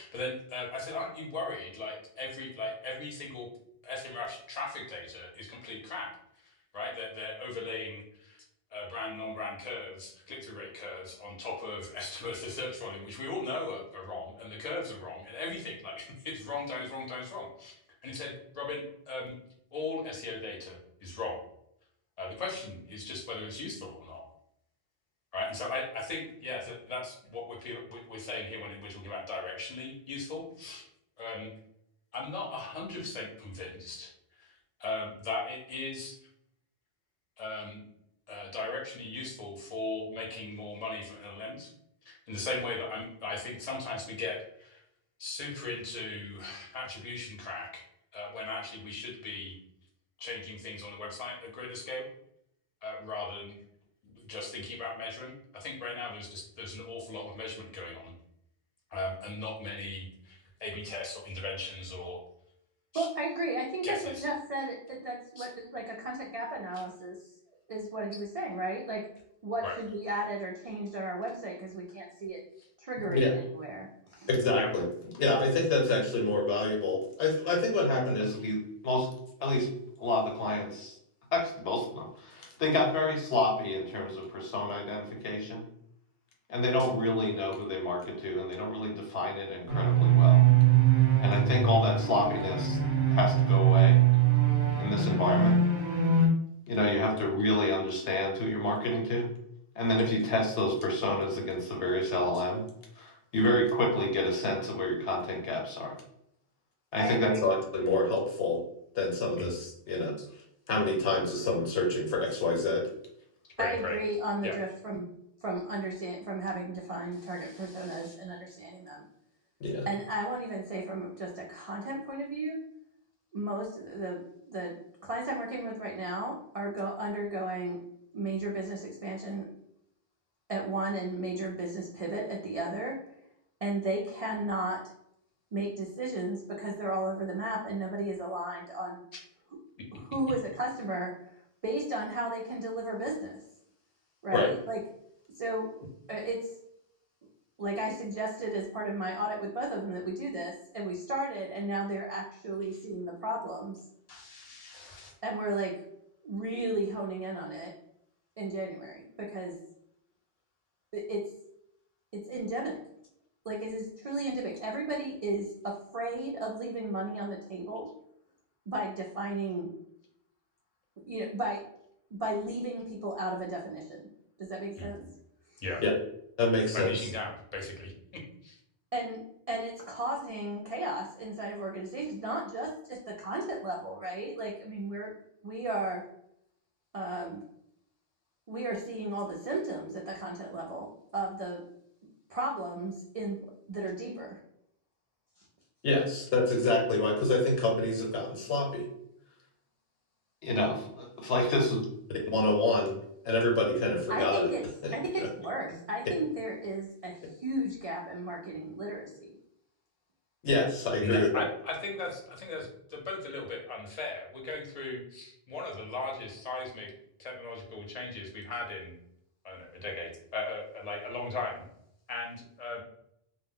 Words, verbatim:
But then uh, I said, aren't you worried? Like every like every single SEMrush traffic data is complete crap, right? They're, they're overlaying uh, brand, non-brand curves, click-through rate curves on top of estimates of search volume, which we all know are, are wrong, and the curves are wrong, and everything, like it's wrong times wrong times wrong. And he said, Robin, um, all S E O data is wrong. Uh, the question is just whether it's useful or not, right? And so I, I think, yeah, so that's what we're, we're saying here when we're talking about directionally useful. Um, I'm not one hundred percent convinced um, that it is um, uh, directionally useful for making more money from L L Ms. In the same way that I'm, I think sometimes we get super into attribution crack uh, when actually we should be changing things on the website at greater scale uh, rather than just thinking about measuring. I think right now there's just there's an awful lot of measurement going on um, and not many A B tests or interventions or. Well, I agree. I think that's what Jeff said. That that's what like a content gap analysis is what he was saying, right? Like what right. should be added or changed on our website because we can't see it triggering yeah. anywhere. Exactly. Yeah, I think that's actually more valuable. I I think what happened is we most, at least a lot of the clients, actually most of them, they got very sloppy in terms of persona identification. And they don't really know who they market to, and they don't really define it incredibly well. And I think all that sloppiness has to go away in this environment. You know, you have to really understand who you're marketing to. And then if you test those personas against the various L L M, you very quickly get a sense of where your content gaps are. I think that's actually more helpful than some of this, you know, how many times is someone searching for X Y Z? I agree on the yeah. drift from from understand from having defined target personas and understanding them. Yeah. And I won't even say from just a content point of view, most of the the clients I'm working with right now are go undergoing major business expansion at one and major business pivot at the other, and they cannot make decisions because they're all over the map and nobody is aligned on who is a customer based on how they can deliver business, right? right. Like. So it's like I suggested as part of my audit with both of them that we do this, and we started, and now they're actually seeing the problems, and we're like really honing in on it in January because it's it's endemic. Like it is truly endemic. Everybody is afraid of leaving money on the table by defining, you know, by by leaving people out of a definition. Does that make sense? Yeah, yeah, that makes sense. Niching down, basically. and and it's causing chaos inside of organizations, not just at the content level, right? Like, I mean, we're we are um, we are seeing all the symptoms at the content level of the problems in that are deeper. Yes, that's exactly right. Because I think companies have gotten sloppy. You know, it's like this is one oh one. And everybody kind of forgot. I think it's, I think it's worse. I think there is a huge gap in marketing literacy. Yes, I agree. Yeah, I, I think that's I think that's both a little bit unfair. We're going through one of the largest seismic technological changes we've had in I don't know a decade, uh, like a long time, and uh,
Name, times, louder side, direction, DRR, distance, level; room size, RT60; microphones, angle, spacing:
voice 1, 0.0-3.5 3.8-6.1 6.4-8.4 8.7-17.7 18.0-19.4 19.7-21.4 22.2-24.3 25.3-30.9 31.2-31.5 32.1-34.1 34.4-36.2 37.4-37.8 38.3-41.7 42.0-44.8 45.2-47.8 48.1-49.6 50.2-52.1 52.8-53.6 54.0-58.1 58.9-62.2 62.9-63.1 63.8-64.3 65.4-65.5 69.6-69.8 74.6-74.7 109.4-109.5 110.2-110.3 113.6-114.0 114.4-114.6 117.4-118.1 154.1-155.1 174.8-174.9 175.6-175.8 176.7-178.6 205.7-205.8 211.0-216.9 217.2-218.9 219.4-221.6 222.1-222.8, left 3 dB, 40° left, 0 dB, 0.6 m, -38 dB
voice 2, 62.9-67.2 67.7-69.1 69.4-72.4 72.8-74.3 107.0-107.4 113.6-115.1 115.4-119.1 119.9-122.6 123.3-124.8 125.0-127.8 128.1-129.5 130.5-133.0 133.6-134.9 135.5-139.0 139.9-141.4 141.6-143.4 144.2-144.8 145.4-146.5 147.6-153.8 155.2-155.8 156.2-157.7 158.4-159.6 160.9-161.2 162.1-162.8 163.5-167.9 168.7-169.7 171.1-171.7 172.1-174.0 174.4-175.1 178.9-185.1 185.4-186.0 186.9-187.4 188.5-191.6 192.3-194.4 204.1-204.6 204.9-209.3, right 1 dB, 65° right, -1 dB, 0.3 m, -35 dB
voice 3, 74.3-74.9 75.1-79.1 79.4-79.7 80.0-81.0 81.3-85.6 86.5-90.4 91.2-92.8 93.1-94.0 94.8-95.6 96.7-99.3 99.8-102.6 103.0-105.9 106.9-108.6 108.9-110.1 110.7-112.9 119.6-119.9 144.3-144.5 175.8-175.9 176.4-176.9 195.8-198.9 200.4-200.8 201.3-201.9 202.3-203.0 203.2-204.5 204.8-205.3 210.4-211.3, left 2 dB, 85° left, 1 dB, 1.0 m, -28 dB
sound 1, 89.7-96.3, right 8 dB, 45° right, 0.7 m, -23 dB
2.2 x 2.1 x 3.5 m, 0.72 s
omnidirectional pair, 1.1 m